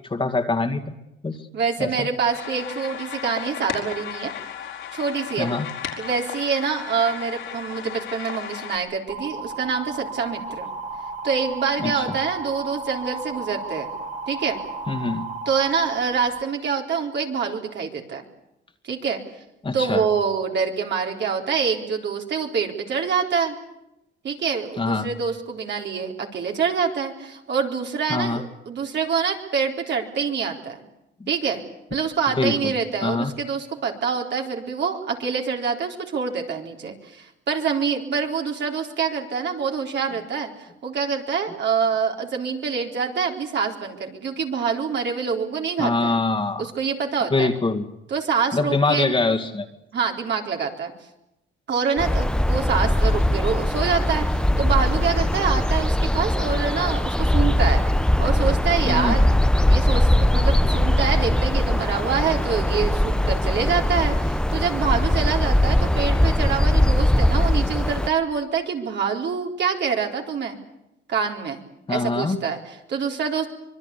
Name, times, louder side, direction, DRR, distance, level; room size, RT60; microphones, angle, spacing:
voice 1, 0.1-0.8 1.2-1.4 1.8-2.1 5.4-5.7 11.8-11.9 14.9-15.2 19.6-20.0 24.8-25.1 28.1-28.4 31.2-31.3 32.4-32.6 33.0-33.3 45.8-46.7 47.3-47.8 48.5-49.7 58.9-59.2 71.9-72.4, left 3 dB, 25° left, 6 dB, 2.3 m, -23 dB
voice 2, 1.5-4.3 4.9-5.5 6.0-10.7 11.2-13.9 14.3-14.6 15.5-18.2 18.8-19.2 19.7-23.6 24.2-30.8 31.3-31.6 31.9-46.2 46.6-47.5 48.1-49.2 49.9-50.9 51.7-59.3 59.7-70.6 71.1-71.6 71.9-73.5, right 6 dB, 60° right, 2 dB, 3.9 m, -26 dB
sound 1, 2.3-8.8, left 9 dB, 80° left, 4.8 m, -34 dB
sound 2, 9.1-16.4, right 3 dB, 35° right, 2.5 m, -34 dB
sound 3, 52.0-68.1, left 1 dB, 5° left, 0.9 m, -20 dB
25.0 x 22.0 x 8.5 m, 0.87 s
cardioid pair, 90°, 20 cm